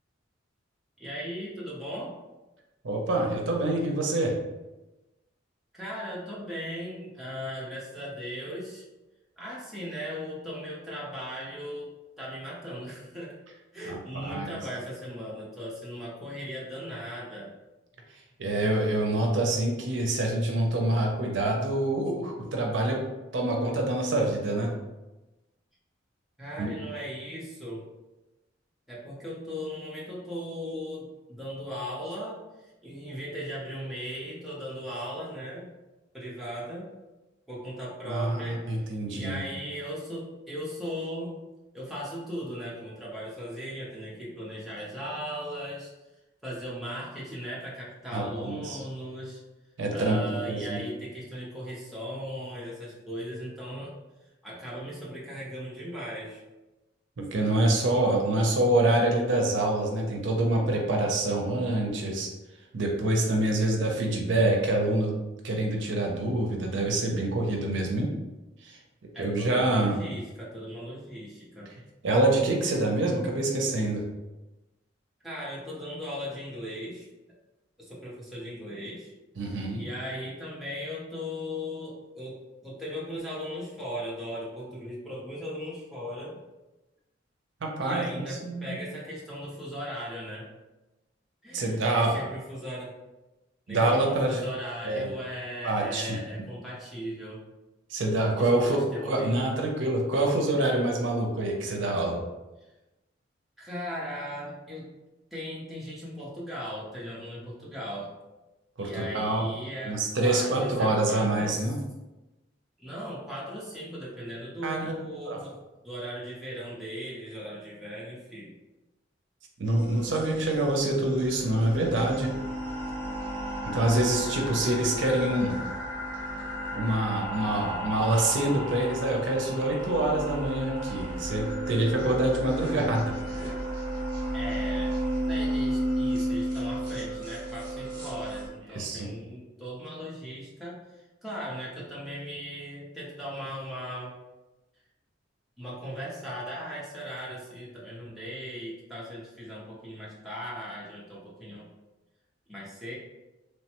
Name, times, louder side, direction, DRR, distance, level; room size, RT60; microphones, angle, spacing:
voice 1, 1.0-2.2 5.7-8.8 9.4-11.9 12.2-13.4 13.7-17.5 26.4-27.8 28.9-35.7 36.1-36.9 37.5-38.7 39.1-41.4 41.7-45.9 46.4-49.4 49.9-53.9 54.4-56.4 63.6-63.7 69.1-71.7 75.2-77.1 77.8-79.1 79.7-86.4 87.8-90.5 91.4-92.9 93.7-97.4 98.4-99.3 103.6-104.9 105.3-108.1 108.8-111.6 112.8-115.6 115.8-118.5 134.3-134.9 135.2-144.2 145.6-151.7 152.5-152.9, equal, ahead, -7 dB, 0.6 m, -38 dB
voice 2, 2.8-4.3 13.9-14.6 18.4-23.0 23.3-24.7 26.6-26.7 38.0-39.4 48.1-48.8 49.8-50.8 57.2-62.3 62.7-65.1 65.4-68.1 68.6-68.8 69.2-70.0 72.0-74.0 79.4-79.8 87.6-88.7 91.5-92.2 93.7-94.4 94.8-95.1 95.6-96.2 97.9-98.8 99.1-102.2 108.8-109.5 109.8-111.7 114.6-114.9 115.3-115.4 119.6-122.3 123.6-125.6 126.7-133.1 138.7-139.1, right 1 dB, 70° right, 1 dB, 0.5 m, -26 dB
sound 1, 119.6-138.5, equal, 20° right, 0.9 m, -33 dB
3.1 x 2.1 x 2.8 m, 1.1 s
head